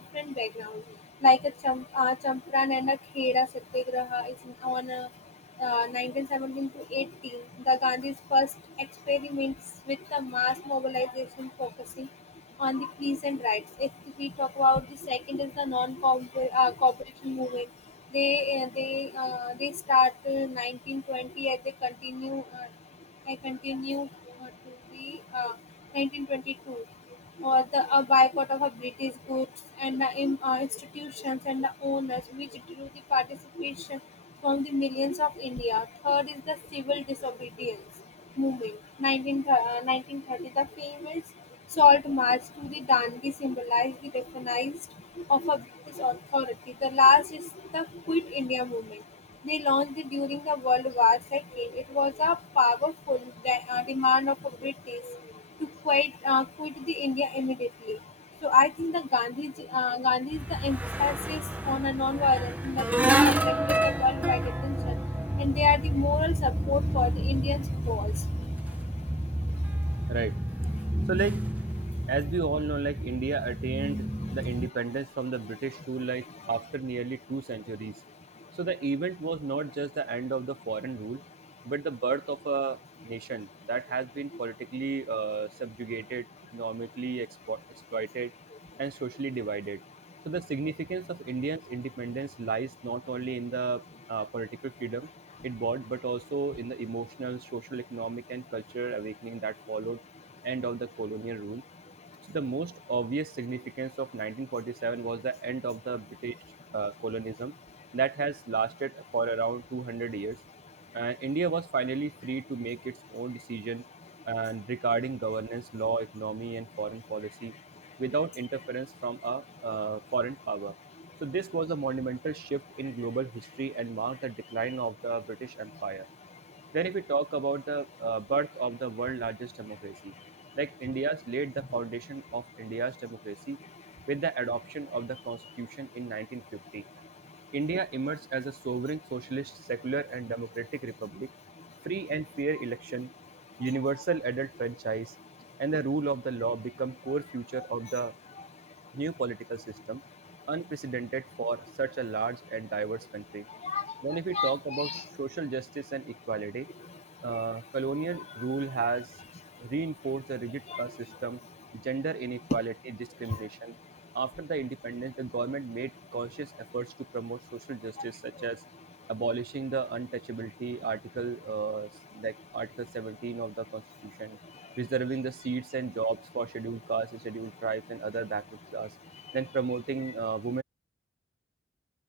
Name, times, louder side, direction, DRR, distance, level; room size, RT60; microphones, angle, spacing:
voice 1, 0.1-0.7 1.2-1.4 1.6-3.5 3.7-4.3 4.6-5.1 5.6-7.1 7.3-8.5 9.1-9.5 9.9-11.7 12.0-12.1 12.6-13.9 14.2-16.9 17.2-17.6 18.1-22.7 23.3-24.1 25.0-25.5 25.9-26.4 26.7-26.8 27.4-29.4 29.8-30.7 31.0-32.5 32.8-33.2 33.6-34.0 34.4-37.8 38.4-38.7 39.0-41.2 41.8-44.7 45.3-45.6 46.0-46.5 46.8-47.5 47.7-48.9 49.4-54.3 54.6-55.2 55.9-58.0 58.4-62.8 63.2-63.6 63.8-64.8 65.4-68.1 153.6-153.8 154.1-155.0 160.7-160.8, left 4 dB, 40° left, 1.1 m, -27 dB
sound 1, 60.3-74.7, right 1 dB, 10° right, 1.1 m, -29 dB
voice 2, 71.1-71.4 72.1-74.1 74.3-77.9 78.5-81.2 81.6-86.3 86.5-87.6 87.9-88.3 88.8-89.8 90.2-95.1 95.4-100.0 100.4-101.6 102.3-106.3 106.7-107.5 107.9-110.4 110.9-113.8 114.3-117.5 118.0-120.7 121.2-126.1 126.7-130.1 130.6-133.6 134.1-136.8 137.5-141.3 141.8-143.1 143.6-145.1 145.6-148.1 148.9-150.0 150.5-153.5 154.0-156.7 157.2-159.1 159.6-161.4 161.7-163.7 164.1-168.6 169.1-174.4 174.8-178.4 178.7-178.9 179.3-180.6, right 4 dB, 60° right, 0.6 m, -33 dB
open air
head